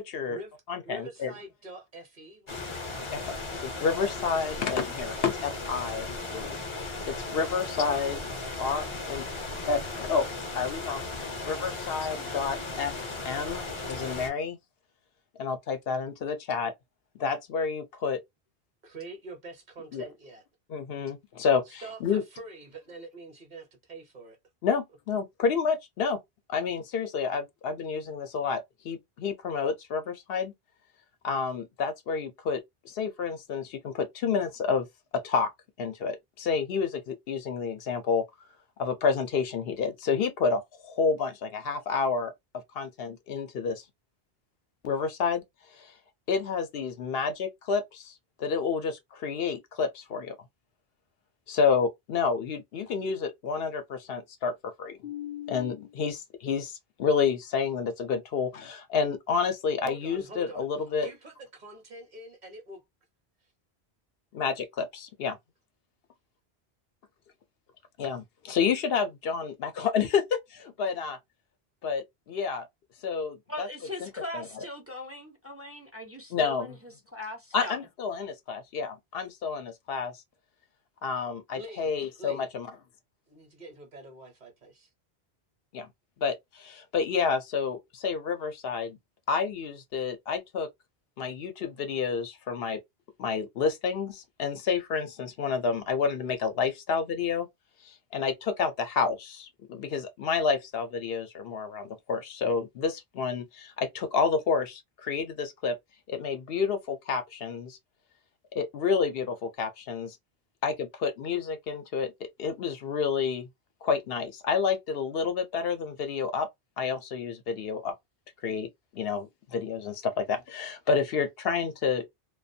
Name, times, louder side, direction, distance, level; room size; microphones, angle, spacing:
voice 1, 0.0-0.4 0.7-1.3 3.1-3.2 3.6-6.6 7.1-8.2 8.6-9.3 9.7-10.3 10.5-11.0 11.4-14.6 15.4-16.7 17.2-18.2 19.9-20.0 20.7-22.2 24.6-26.2 26.5-30.5 31.2-34.9 35.1-35.5 35.8-38.5 38.8-42.3 42.7-43.8 44.8-45.4 45.7-45.9 46.3-50.4 51.5-61.1 64.3-65.4 68.0-71.2 71.8-72.7 73.0-73.7 74.0-74.5 76.3-76.7 77.5-80.1 81.0-82.7 85.7-85.9 86.2-89.0 89.3-90.7 91.2-92.8 93.2-97.5 97.8-105.8 106.1-107.8 108.5-110.2 110.6-113.5 113.8-116.5 116.8-117.9 118.4-122.0, left 5 dB, 70° left, 0.7 m, -29 dB
voice 2, 0.8-3.2 18.8-20.4 21.7-24.4 59.8-62.8 81.5-82.5 83.3-84.9, right 2 dB, 45° right, 0.9 m, -45 dB
sound 1, 2.5-14.3, left 3 dB, 35° left, 0.6 m, -36 dB
voice 3, 73.5-77.8, left 1 dB, 15° right, 0.6 m, -40 dB
2.4 x 2.2 x 2.6 m
omnidirectional pair, 1.1 m